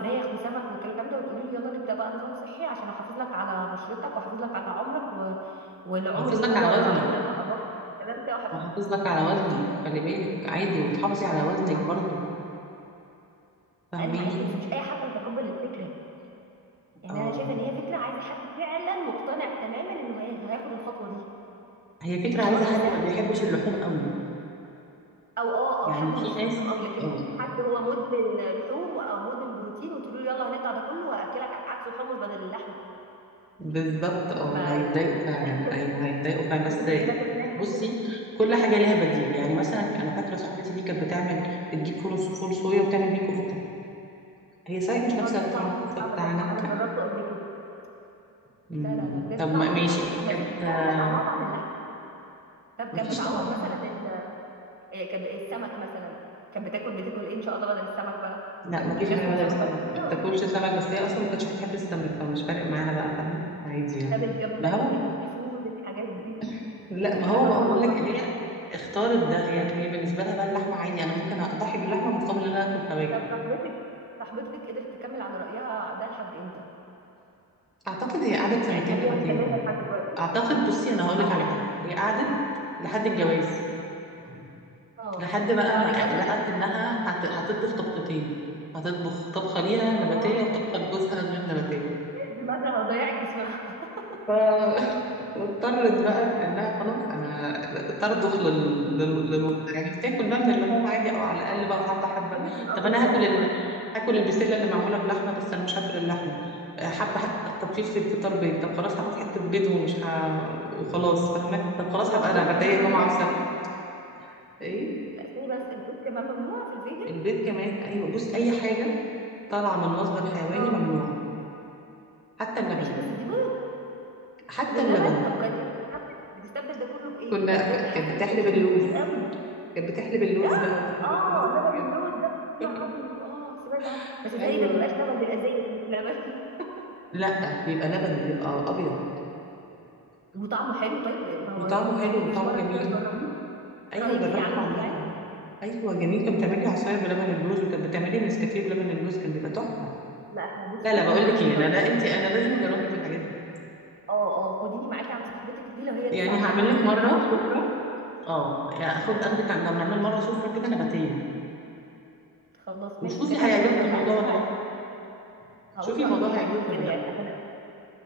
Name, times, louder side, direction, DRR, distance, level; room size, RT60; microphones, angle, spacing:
voice 1, 0.0-5.4 5.8-7.7 8.0-8.7 9.3-10.0 11.7-11.8 14.0-15.9 17.0-21.2 22.3-23.2 25.4-32.8 34.5-35.0 35.4-35.7 36.6-37.8 45.2-47.5 48.8-51.6 52.8-54.3 54.9-56.2 56.5-58.4 58.8-60.3 64.1-66.4 67.0-68.1 73.1-73.7 74.2-76.7 78.7-80.2 81.2-81.4 85.0-85.3 85.7-86.3 89.9-90.5 92.1-94.0 101.8-101.9 102.3-103.4 112.0-113.4 115.1-117.1 120.5-120.8 122.8-123.9 124.7-126.0 126.3-128.6 128.9-129.3 130.4-130.7 131.0-136.3 140.3-143.3 144.0-145.0 150.3-151.9 154.1-156.7 157.1-157.4 159.0-159.2 162.7-164.6 165.7-167.3, right 2 dB, 25° right, 1 dB, 0.9 m, -31 dB
voice 2, 6.1-7.0 8.5-9.6 9.8-12.1 13.9-14.4 17.1-17.5 22.0-24.1 25.9-26.5 27.0-27.2 33.6-37.1 37.6-43.6 44.7-46.5 48.7-51.2 52.9-53.7 58.6-64.2 64.6-64.9 66.5-66.6 66.9-68.3 68.7-73.1 77.8-79.5 80.2-82.3 82.8-83.6 84.2-84.5 85.2-88.3 88.7-91.9 94.3-95.0 95.3-102.4 102.8-103.5 103.9-106.3 106.8-107.3 107.6-113.3 114.6-115.0 117.1-118.9 119.5-121.1 122.4-123.0 124.5-125.2 127.3-128.8 129.8-131.4 131.7-131.9 132.7-132.8 133.8-134.1 134.4-134.8 137.1-139.0 141.6-143.0 143.9-145.1 145.6-149.7 150.8-153.2 156.1-157.7 158.3-161.2 163.0-164.4 165.9-166.9, right 1 dB, ahead, -3 dB, 1.2 m, -26 dB
10.5 x 3.6 x 7.3 m, 2.8 s
wide cardioid pair, 160°, 38 cm